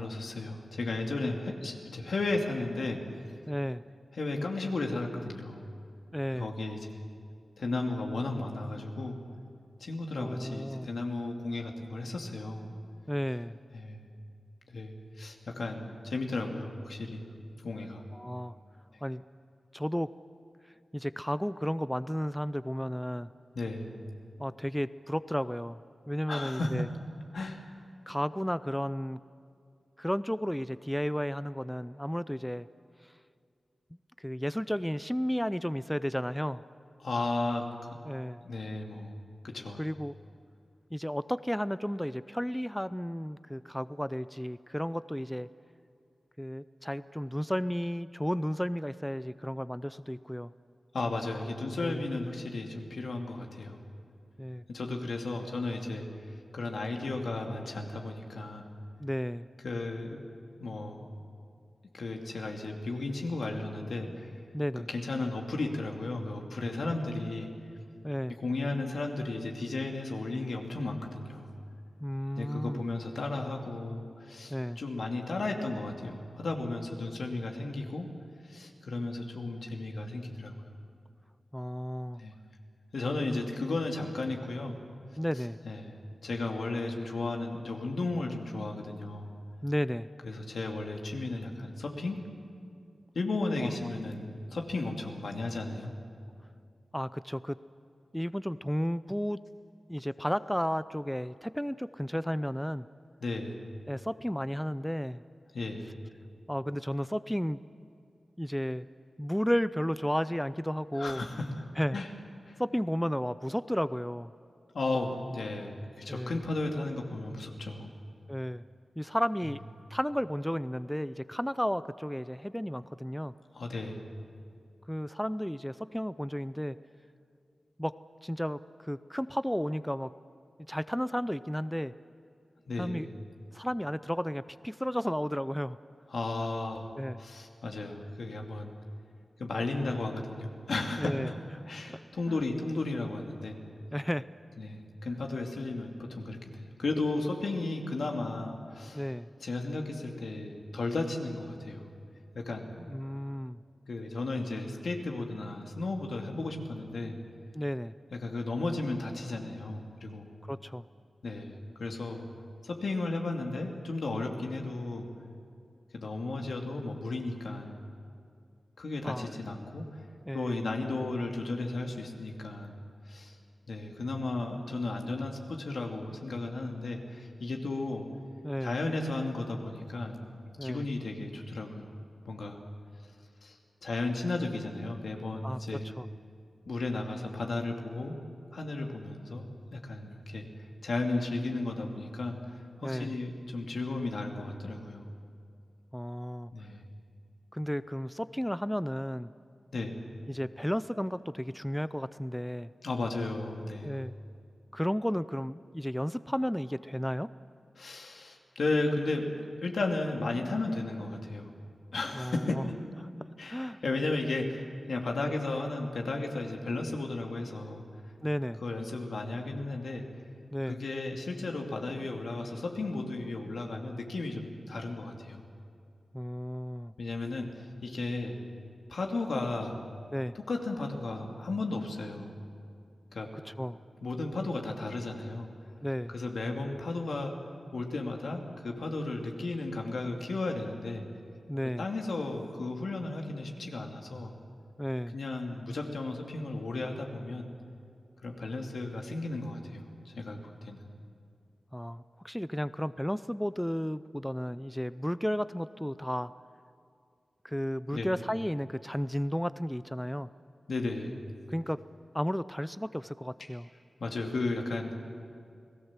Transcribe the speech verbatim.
그러셨어요. 제가 예전에 해 시 이제 해외에 사는데 예. 해외 깡시골에 살았거든요. 예. 거기에 이제 대나무가 워낙 많아 가지고 친구들하고 같이 이제 어. 대나무 공예 같은 걸 했었어요. 예. 네. 네. 약간 재밌더라고요, 확실히 공예가. 아. 네. 아니 저도 이제 가구 그런 거 만드는 사람들 보면은 네. 아 되게 부럽더라고요. 왜냐면은 이제 가구나 그런 그런 쪽으로 이제 디아이와이 하는 거는 아무래도 이제 그 예술적인 심미안이 좀 있어야 되잖아요. 예. 아 그 네 뭐 그쵸. 그리고 이제 어떻게 하면 좀 더 이제 편리한 그 가구가 될지 그런 것도 이제 그 자기 좀 눈썰미 좋은 눈썰미가 있어야지 그런 걸 만들 수도 있고요. 아 맞아요. 이게 예. 눈썰미는 확실히 좀 필요한 것 같아요. 네. 저도 그래서 저는 이제 그런 아이디어가 많지 않다 보니까 네. 그 뭐 그 제가 이제 미국인 친구가 알려줬는데 그 네네. 괜찮은 어플이 있더라고요. 그 어플에 사람들이 이 예. 공예하는 사람들이 이제 디자인해서 올린 게 엄청 많거든요. 이제 그거 음. 보면서 따라하고 예. 좀 많이 따라했던 것 같아요. 하다 보면서 눈썰미가 생기고 그러면서 좀 재미가 생기더라고요. 어. 네. 근데 저는 이제 그거는 잠깐 했고요. 네네. 네. 제가 원래 좀 좋아하는 저 운동을 좀 좋아하거든요. 네네. 그래서 제 원래 취미는 약간 서핑? 일본에 아. 계시면은 서핑 엄청 많이 하잖아요. 아 그쵸. 그 일본 좀 동부 이제 바닷가 쪽에 태평양 쪽 근처에 살면은 네. 예 서핑 많이 하는데 예. 아 근데 저는 서핑 이제 물을 별로 좋아하지 않기도 하고 예 서핑 보면은 와 무섭더라고요. 어우 네. 그쵸. 큰 예. 파도에 타는 거 보면 무섭죠. 예. 이 사람이 타는 걸 본 적은 있는데 이제 카나가와 그쪽에 이제 해변이 많거든요. 아 네. 그 사람들이 이제 서핑하는 걸 본 적이 있는데 막 진짜 그 큰 파도가 오니까 막 잘 타는 사람도 있긴 한데 사람이 네. 사람이 안에 들어가다 그냥 픽픽 쓰러져서 나오더라고요. 아 예. 맞아요. 그게 한번 그 말린다고 하거든요. 예. 통돌이, 통돌이라고 하는데 예. 네 큰 파도에 쓸리면 보통 그렇게 돼요. 그래도 서핑이 그나마 네. 제가 생각했을 때 덜 다치는 것 같아요. 약간 음. 그 저는 인제 스케이트보드나 스노우보드를 해 보고 싶었는데 네네. 약간 그 넘어지면 다치잖아요. 그리고 그렇죠. 네 그래서 서핑을 해 봤는데 좀 더 어렵긴 해도 그 넘어져도 뭐 물이니까 크게 아. 다치진 않고 또 이 예. 난이도를 조절해서 할 수 있으니까 네 그나마 저는 안전한 스포츠라고 생각은 하는데 이게 또 예. 자연에서 하는 거다 보니까 예. 기분이 되게 좋더라고요. 뭔가 자연 친화적이잖아요. 매번 아 그렇죠. 이제 물에 나가서 바다를 보고 하늘을 보면서 약간 이렇게 자연을 즐기는 거다 보니까 예. 확실히 좀 즐거움이 다른 것 같더라고요. 어. 네. 근데 그럼 서핑을 하면은 네. 이제 밸런스 감각도 되게 중요할 것 같은데 아 맞아요. 네. 예. 그런 거는 그럼 이제 연습하면은 이게 되나요? 네. 근데 일단은 많이 타면 되는 것 같아요. 어. 예 왜냐면 이게 그냥 바닥에서 하는 배닥에서 이제 밸런스 보드라고 해서 네네. 그걸 연습을 많이 하긴 했는데 네. 그게 실제로 바다 위에 올라가서 서핑 보드 위에 올라가면 느낌이 좀 다른 것 같아요. 어. 왜냐면은 이게 파도가 네. 똑같은 파도가 한 번도 없어요. 그러니까 그쵸. 모든 파도가 다 다르잖아요. 네. 그래서 매번 파도가 올 때마다 그 파도를 느끼는 감각을 키워야 되는데 그 네. 땅에서 그 훈련을 하기는 쉽지가 않아서 예. 그냥 무작정 서핑을 오래 하다 보면 그런 밸런스가 생기는 것 같아요, 제가 볼 때는. 아 확실히 그냥 그런 밸런스 보드보다는 이제 물결 같은 것도 다 그 물결 사이에 네. 있는 그 잔진동 같은 게 있잖아요. 네네. 그니까 아무래도 다를 수밖에 없을 것 같아요. 맞아요. 그 약간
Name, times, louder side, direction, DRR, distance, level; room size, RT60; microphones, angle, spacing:
voice 1, 0.0-3.0 4.1-5.6 6.3-7.0 7.6-9.2 9.8-12.6 13.7-14.1 14.7-17.2 17.6-18.0 23.5-23.9 26.3-26.8 27.3-27.6 37.0-38.0 38.4-39.2 39.4-39.8 50.9-53.8 54.7-56.0 56.5-58.7 59.6-60.2 60.6-61.1 61.9-64.3 64.9-67.5 68.4-71.5 72.4-78.1 78.5-80.5 82.2-82.3 82.9-84.8 85.6-86.0 86.2-89.3 90.2-92.2 93.1-95.9 103.2-103.6 105.5-105.9 111.0-111.4 111.9-112.1 112.5-112.6 114.7-117.9 123.5-124.0 132.7-133.1 136.1-136.9 137.2-138.7 139.4-141.3 141.7-143.6 144.6-149.0 149.4-151.9 152.3-152.7 153.9-157.2 158.2-160.3 161.2-162.3 162.6-165.1 165.9-167.8 168.8-170.0 170.3-172.7 173.1-173.4 173.7-178.0 178.6-180.2 180.6-181.9 182.2-182.6 183.4-185.8 186.7-188.2 188.5-190.4 190.8-195.1 196.5-196.8 199.7-199.9 202.8-203.9 207.8-209.3 209.6-211.5 211.9-212.6 213.4-217.8 218.6-220.0 220.7-225.4 227.0-227.5 227.8-228.4 228.9-229.7 230.3-232.4 233.1-233.3 234.0-235.5 236.1-237.3 237.7-241.0 241.8-244.3 245.1-247.5 248.2-250.8 257.9-258.1 260.7-261.2 264.0-265.0, left 2 dB, 85° left, 2 dB, 2.5 m, -34 dB
voice 2, 3.5-3.8 6.1-6.5 10.1-10.9 13.1-13.6 18.1-18.6 19.0-19.2 19.7-20.1 20.9-23.3 24.4-25.8 26.1-26.9 28.1-29.2 30.0-32.7 34.2-36.6 38.0-38.4 39.8-40.1 40.9-45.5 46.4-50.5 51.8-52.1 54.4-54.6 59.0-59.5 64.5-64.9 68.0-68.4 72.0-72.9 74.5-74.8 81.5-82.2 85.2-85.6 89.6-90.1 93.6-93.9 96.9-97.6 98.1-99.4 99.9-102.9 103.9-105.2 106.5-107.6 108.4-108.9 109.2-111.2 111.8-112.0 112.6-114.3 116.1-116.4 118.3-118.6 119.0-119.6 119.9-123.3 124.9-126.8 127.8-127.9 128.2-130.1 130.7-131.9 132.8-133.1 133.5-135.8 136.9-137.2 141.0-141.3 141.7-142.4 143.9-144.2 148.9-149.3 152.8-153.6 157.5-157.9 160.5-160.9 169.0-169.3 170.3-170.6 178.4-178.7 180.6-180.9 185.4-185.6 186.0-186.1 192.8-193.1 195.9-196.5 197.5-199.3 200.3-202.7 203.8-204.1 204.7-207.3 212.1-212.6 213.2-213.8 218.2-218.6 220.5-220.8 226.1-226.9 230.1-230.4 233.5-233.8 235.8-236.1 241.5-241.9 244.8-245.2 251.7-256.3 257.4-260.3 261.5-261.8 262.1-263.7, equal, 5° left, 14 dB, 0.5 m, -33 dB
29.5 x 18.5 x 7.5 m, 2.3 s
wide cardioid pair, 60°, 0 cm